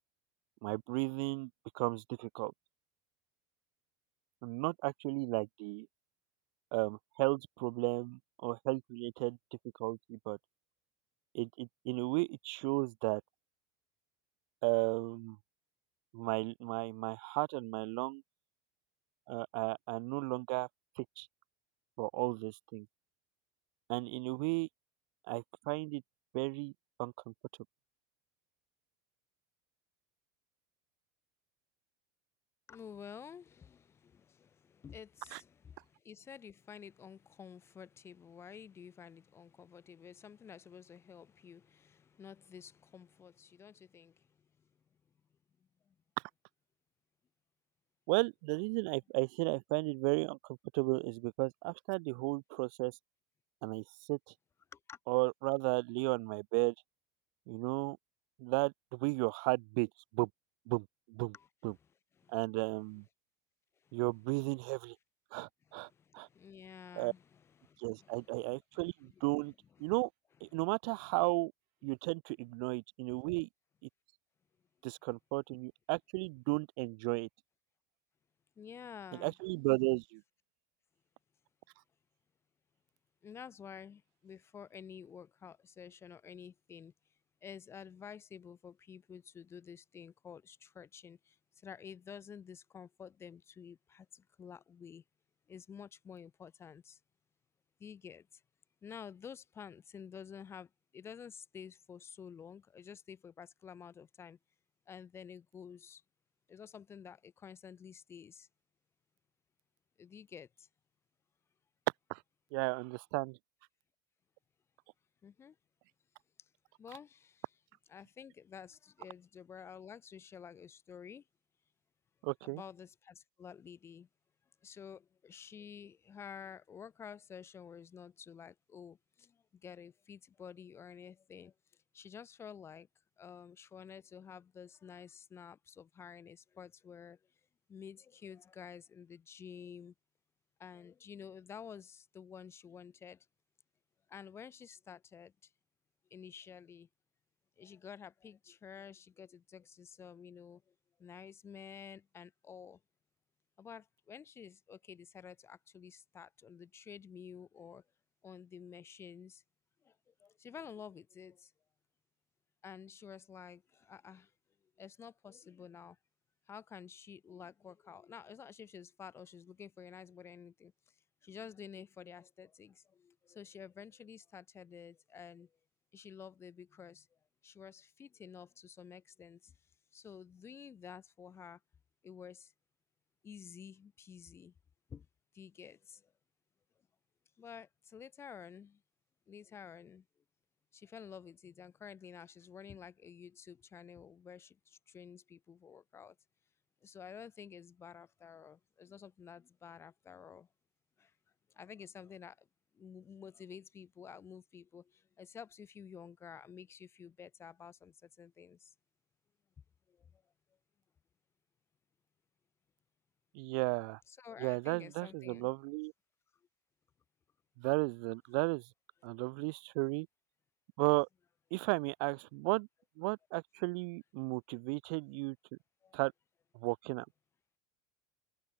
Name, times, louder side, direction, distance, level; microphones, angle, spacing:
voice 1, 0.6-1.5 1.7-2.5 4.4-5.9 6.7-9.4 9.8-10.4 11.3-13.2 14.6-15.4 16.1-18.2 19.3-20.7 21.0-21.3 22.0-22.9 23.9-24.7 25.3-26.0 26.3-26.7 27.0-27.1 35.3-35.4 48.1-50.4 50.7-52.9 53.6-54.2 55.1-56.7 57.5-58.0 58.4-59.9 60.1-60.3 60.7-61.3 61.6-61.7 62.3-63.0 63.9-65.0 65.3-65.9 66.1-66.3 66.9-67.1 67.8-69.5 69.8-70.1 70.4-71.5 71.8-73.5 74.8-77.3 79.2-80.2 112.1-112.2 112.5-113.4 122.2-122.6 213.3-214.0 214.4-215.9 217.6-218.6 219.0-220.1 220.8-221.1 221.5-222.7 223.0-225.4 225.9-226.1 226.6-227.1, right 33 dB, 70° right, 0.6 m, -34 dB
voice 2, 32.7-44.1 54.9-55.0 61.3-61.5 62.2-62.4 65.8-66.0 66.3-69.2 69.8-69.9 71.1-71.2 78.6-79.3 83.2-86.9 87.4-91.3 91.6-95.0 95.5-97.0 97.8-98.3 98.8-100.7 100.9-104.4 104.9-106.0 106.5-108.5 110.0-110.7 115.2-115.5 116.8-117.4 117.9-121.2 122.4-124.1 124.6-129.3 129.6-131.5 131.9-132.9 133.2-137.2 137.7-139.9 140.6-143.2 144.1-145.3 146.1-146.9 147.6-150.6 151.0-152.8 153.6-157.8 158.2-159.4 159.9-160.0 160.2-161.5 162.6-164.3 164.8-166.0 166.5-170.7 171.2-175.5 175.9-177.1 177.4-179.5 179.9-181.6 182.0-182.5 183.2-184.5 184.9-185.1 185.3-186.0 187.4-188.8 189.3-190.0 190.7-196.1 196.8-200.5 201.0-201.1 201.6-202.4 202.8-204.8 205.2-208.7 214.1-215.5 225.8-226.0, left 7 dB, 25° left, 1.1 m, -51 dB
cardioid pair, 150°, 11 cm